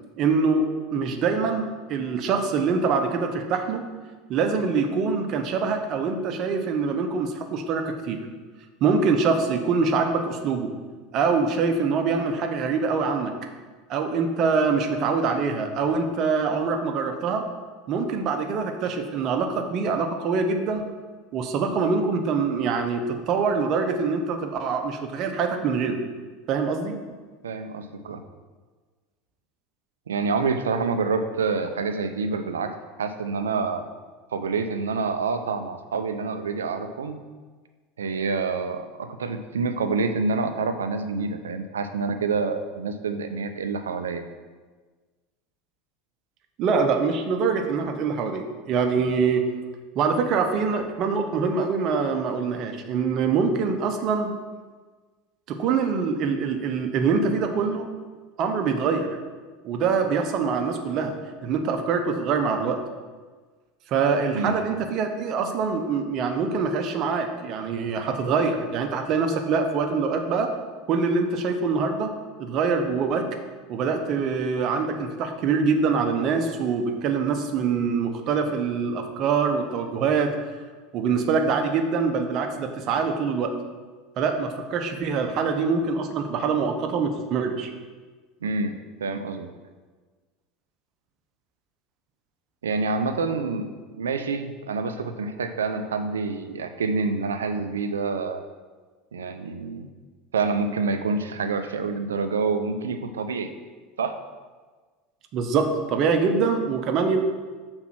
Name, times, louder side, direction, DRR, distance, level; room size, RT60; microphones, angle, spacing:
voice 1, 0.2-3.9 4.3-8.2 8.8-10.7 11.1-13.3 13.9-17.5 17.9-20.9 21.3-26.0 26.5-27.0 46.6-49.5 49.9-54.3 55.5-57.9 58.4-59.2 59.6-61.1 61.4-62.8 63.9-70.5 70.9-72.1 72.4-73.3 73.7-80.3 80.9-83.5 84.2-87.7 105.3-107.2, right 5 dB, 50° right, 6 dB, 0.9 m, -24 dB
voice 2, 27.4-28.2 30.1-33.8 34.3-37.2 38.0-44.2 64.3-64.6 88.4-88.7 89.0-89.5 92.6-98.4 99.1-99.9 100.3-103.5 104.0-104.1, right 4 dB, 85° right, 8 dB, 0.5 m, -27 dB
5.9 x 4.3 x 6.0 m, 1.4 s
hypercardioid pair, 80°, 0 cm